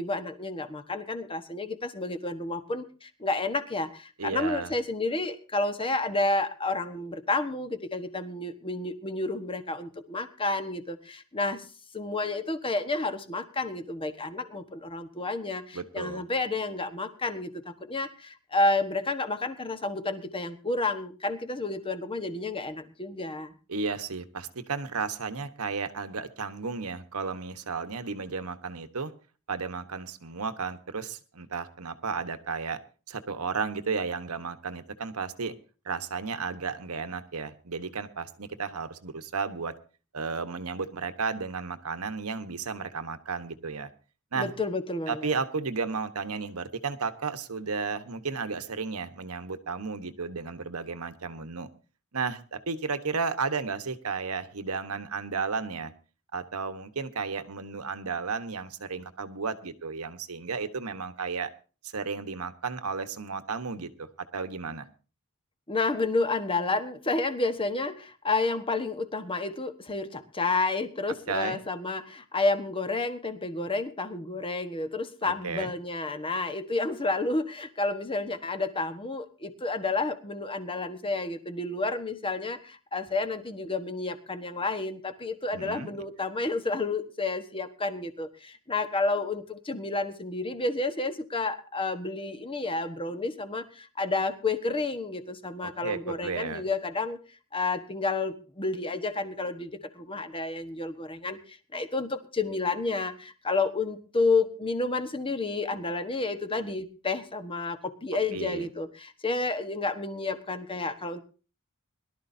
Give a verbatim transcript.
Tiba anaknya nggak makan kan rasanya kita sebagai tuan rumah pun nggak enak ya. Karena menurut Iya. saya sendiri kalau saya ada orang bertamu ketika kita menyu menyu menyuruh mereka untuk makan gitu. Nah semuanya itu kayaknya harus makan gitu, baik anak maupun orang tuanya. Jangan Betul. sampai ada yang nggak makan gitu, takutnya, eee, mereka nggak makan karena sambutan kita yang kurang, kan kita sebagai tuan rumah jadinya nggak enak juga. Iya sih, pasti kan rasanya kayak agak canggung ya kalau misalnya di meja makan itu pada makan semua kan, terus entah kenapa ada kayak satu orang gitu ya yang nggak makan, itu kan pasti rasanya agak nggak enak ya. Jadi kan pastinya kita harus berusaha buat, eee, menyambut mereka dengan makanan yang bisa mereka makan gitu ya. Nah, Betul betul tapi banget. aku juga mau tanya nih, berarti kan Kakak sudah mungkin agak sering ya menyambut tamu gitu dengan berbagai macam menu. Nah, tapi kira-kira ada nggak sih kayak hidangan andalan ya, atau mungkin kayak menu andalan yang sering Kakak buat gitu, yang sehingga itu memang kayak sering dimakan oleh semua tamu gitu, atau gimana? Nah, menu andalan saya biasanya, eee, yang paling utama itu sayur capcay, terus, eee, Capcay? sama ayam goreng, tempe goreng, tahu goreng gitu, terus Oke. sambelnya. Nah, itu yang selalu kalau misalnya ada tamu, itu adalah menu andalan saya gitu. Di luar misalnya, eee, saya nanti juga menyiapkan yang lain, tapi itu adalah Mhm. menu utama yang selalu saya siapkan gitu. Nah, kalau untuk cemilan sendiri biasanya saya suka, eee, beli ini ya, brownies sama ada kue kering gitu, sama Oke, kalau kue gorengan kue. juga kadang, eee, tinggal beli aja kan kalau di dekat rumah ada yang jual gorengan. Nah itu untuk cemilannya. Kalau untuk minuman sendiri andalannya ya itu tadi, teh sama kopi aja Kopi. gitu. Saya nggak menyiapkan kayak kalau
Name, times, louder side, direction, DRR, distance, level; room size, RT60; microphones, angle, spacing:
voice 1, 0.0-11.7 11.9-23.5 44.3-45.3 65.7-97.2 97.5-111.2, left 3 dB, 25° left, 9 dB, 1.3 m, -30 dB
voice 2, 4.2-4.7 15.7-16.2 23.7-29.1 29.5-32.8 33.1-35.5 35.8-39.7 40.1-43.9 44.3-44.5 45.1-51.7 52.1-55.9 56.3-61.5 61.8-64.8 71.3-71.6 75.2-75.7 85.5-85.9 95.6-96.6 108.3-108.7, right 5 dB, 85° right, 10 dB, 1.2 m, -33 dB
22.0 x 12.5 x 2.7 m, 0.35 s
head